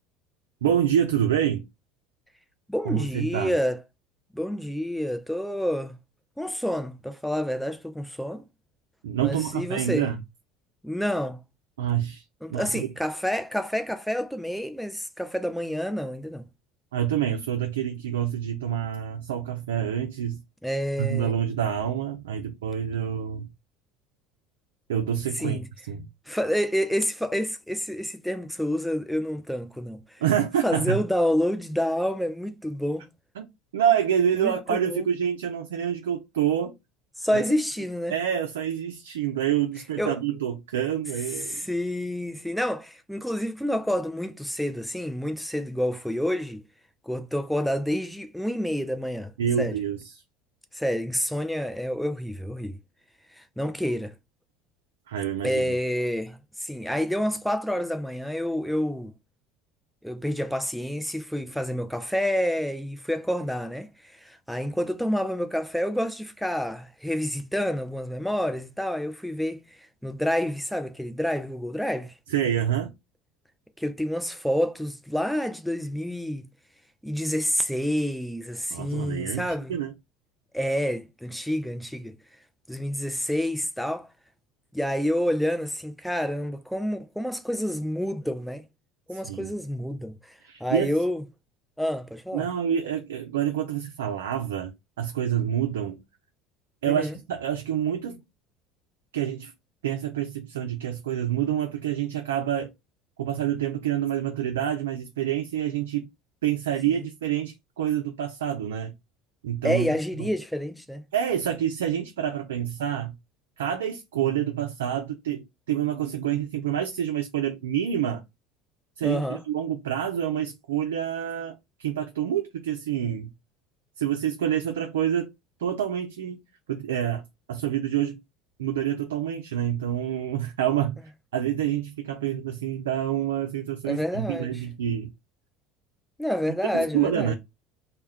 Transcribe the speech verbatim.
Bom dia, tudo bem? Bom Como você tá? dia, bom dia. Tô com sono, pra falar a verdade, tô com sono. Não tomou Mas e café você? ainda? Não. Ai, Não- nossa, Assim, café, café, café eu tomei, mas café da manhã não, ainda não. ah, eu também. Eu sou daquele que gosta de tomar só o café antes, da É, longe da alma, aí depois eu, eu dou sim. sequência, assim. Fa- e- e- Esse, fa- esse, esse, esse termo que você usa, eu não tanco, não. Fazer o download da alma é muito bom. Não, é que às vezes eu Muito acordo e eu fico, bom. gente, eu não sei nem onde que eu tô. Só Aí, existindo, né? é, eu só existindo. Aí o Eu, despertador tocando, aí... Sim, sim. Não, inclusive quando eu acordo muito cedo, assim, muito cedo igual foi hoje, eu tô acordado desde uma e meia da manhã. Meu Sério. Deus. Sério, insônia é horrível, é horrível. Não queira. Ai, eu imagino. É, sim, aí deu umas quatro horas da manhã, eu, eu, eu perdi a paciência e fui fazer meu café e fui acordar, né? Aí enquanto eu tomava meu café, eu gosto de ficar revisitando algumas memórias e tal. Aí eu fui ver no Drive, sabe aquele Drive, Google Drive? Sei, aham. Que eu tenho umas fotos lá de dois mil e dezesseis, Nossa, mas aí assim, é antiga, sabe? né? É, antiga, antiga. dois mil e dezesseis e tal. E aí eu olhando assim, caramba, como, como as coisas mudam, né? Como as Sim. coisas mudam. E Aí assim, eu. Ah, pode falar. não, e, é, é, agora enquanto você falava, as coisas mudam. Eu acho que, Uhum. eu acho que muito que a gente tem essa percepção de que as coisas mudam é porque a gente acaba, com o passar do tempo, criando mais maturidade, mais experiência e a gente pensaria diferente coisa do passado, né? É, Então, e agiria diferente, né? é, só que se a gente parar para pensar, cada escolha do passado te, teve uma consequência, assim, por mais que seja uma escolha mínima, se a gente olhar Aham. a longo prazo, é uma escolha que impactou muito, porque assim. Se você escolhesse outra coisa, totalmente, é, a sua vida de hoje mudaria totalmente, né? Então, é uma, às vezes a gente fica pensando assim, dá uma sensação É estranha, né? verdade. De que Não, é tudo verdade, é escolha, verdade. né?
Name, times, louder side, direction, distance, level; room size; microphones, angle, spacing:
voice 1, 0.6-1.6 2.8-3.5 9.0-10.2 11.8-12.2 12.5-12.9 16.9-20.4 21.0-23.5 24.9-26.1 30.2-31.0 33.4-33.5 33.7-36.7 37.3-37.4 38.1-41.7 49.4-50.2 55.1-55.7 72.3-72.9 78.7-79.9 89.1-89.5 90.4-91.0 92.3-96.0 96.8-98.2 99.1-99.5 99.8-102.7 103.2-106.1 106.4-108.9 109.4-110.3 111.1-113.1 113.6-118.2 119.0-123.3 124.0-125.3 125.6-126.4 126.7-127.2 127.5-128.2 128.6-131.0 131.3-135.1 136.7-137.3, right 10 dB, 90° right, 0.3 m, -27 dB
voice 2, 2.7-3.8 4.3-6.0 6.4-8.4 9.2-10.1 10.8-11.4 12.4-16.5 20.6-21.3 25.4-25.6 26.3-30.2 30.6-33.1 34.4-35.0 37.2-38.2 40.0-40.1 41.4-46.6 47.1-49.3 49.6-49.7 50.7-52.8 53.4-54.1 55.4-59.1 60.0-72.1 73.8-76.5 77.0-79.7 80.5-82.2 82.7-84.1 84.7-88.6 89.1-91.2 91.8-92.5 96.9-97.1 109.6-111.0 119.0-119.4 133.8-134.5 136.2-137.3, equal, ahead, 0.4 m, -28 dB
2.2 x 2.2 x 3.4 m
hypercardioid pair, 90°, 0 cm